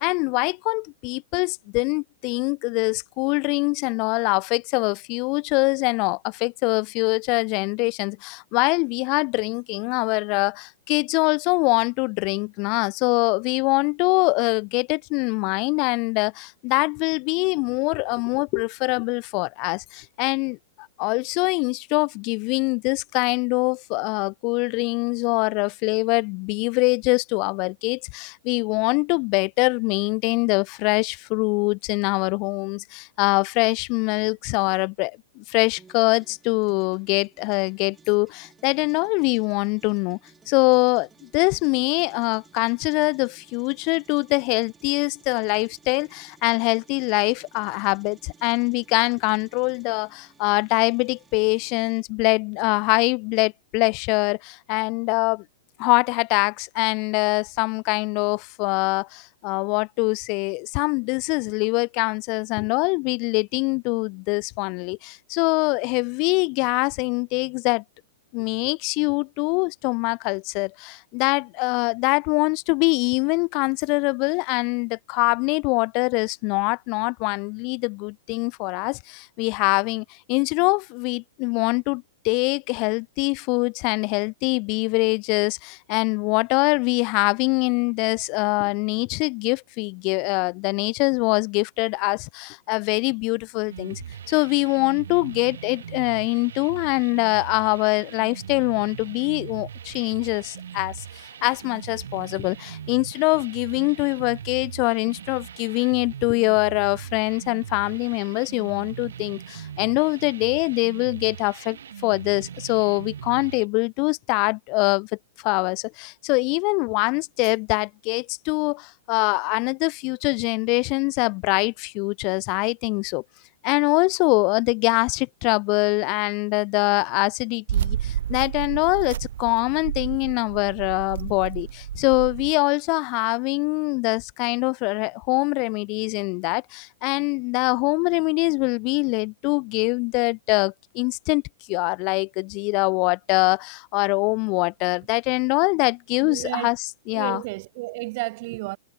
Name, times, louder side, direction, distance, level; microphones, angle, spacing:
voice 1, 0.0-20.6 21.0-40.2 40.5-55.4 55.8-67.8 68.3-100.9 101.4-111.8 112.0-115.1 115.4-123.2 123.6-141.4 141.7-147.4, left 32 dB, 30° left, 0.8 m, -23 dB
sound 1, 35.7-52.0, right 5 dB, 10° right, 6.7 m, -56 dB
sound 2, 93.7-113.7, right 9 dB, 85° right, 6.6 m, -40 dB
sound 3, 127.7-132.5, right 10 dB, 65° right, 1.0 m, -30 dB
voice 2, 146.2-146.7 147.1-148.8, right 23 dB, 35° right, 0.6 m, -31 dB
supercardioid pair, 175°, 0 cm